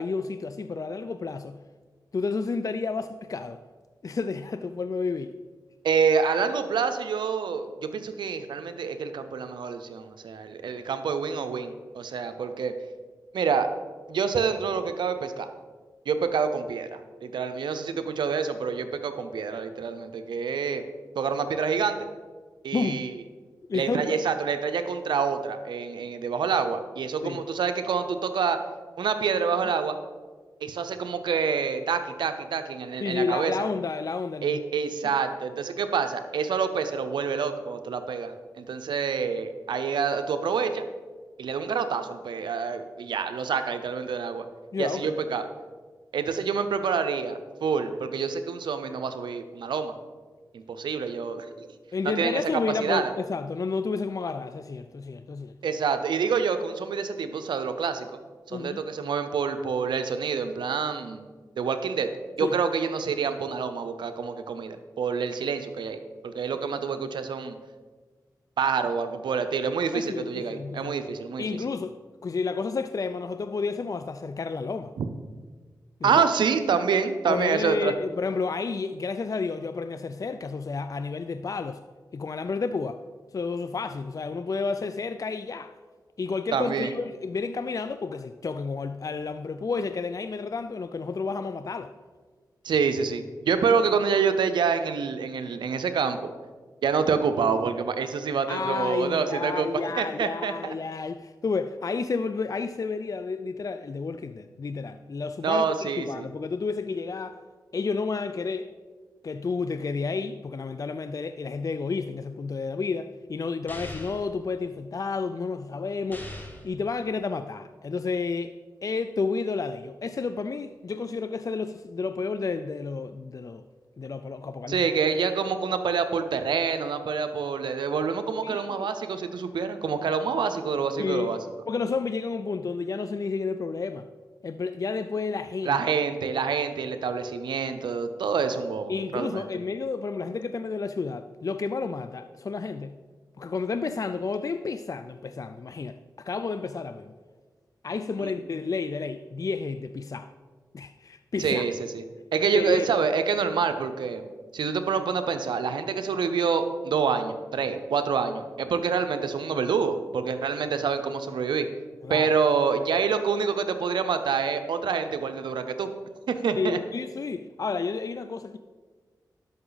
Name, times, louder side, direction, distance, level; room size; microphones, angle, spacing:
voice 1, 0.0-1.6 2.1-3.6 4.0-5.3 22.7-23.1 23.7-24.2 27.2-27.4 33.0-34.6 44.7-45.2 51.9-55.6 58.5-58.8 62.4-62.6 69.9-70.9 71.4-72.0 72.2-74.9 76.0-76.2 77.3-81.8 82.1-83.0 83.3-85.7 86.2-91.9 98.5-107.4 107.7-108.7 109.2-116.3 116.6-118.5 118.8-123.6 124.0-124.8 128.4-128.9 131.0-131.4 131.7-134.1 134.4-135.8 138.9-142.9 143.4-147.1 147.8-150.3 150.7-151.6 152.5-152.9 162.0-162.3 166.6-168.6, left 4 dB, 50° left, 0.4 m, -31 dB
voice 2, 5.8-12.7 13.3-13.7 14.1-15.5 16.1-20.8 21.2-22.0 22.6-23.2 23.7-28.6 29.0-30.0 30.6-33.5 34.4-40.8 41.4-44.4 44.8-45.4 46.1-49.9 50.5-51.7 52.0-52.4 52.8-53.1 55.6-58.2 58.5-61.2 61.6-62.1 62.4-66.0 66.2-67.6 68.6-71.5 75.0-75.1 76.0-77.9 86.5-86.9 92.6-96.2 96.8-100.5 105.4-106.3 124.7-131.4 135.6-139.5 148.2-148.3 151.4-152.0 152.3-154.3 154.5-161.7 162.1-165.9 166.3-166.8, right 6 dB, 90° right, 0.6 m, -27 dB
sound 1, 113.7-114.3 116.1-116.7, left 1 dB, 25° left, 1.7 m, -40 dB
12.0 x 5.8 x 4.0 m
cardioid pair, 40°, 8 cm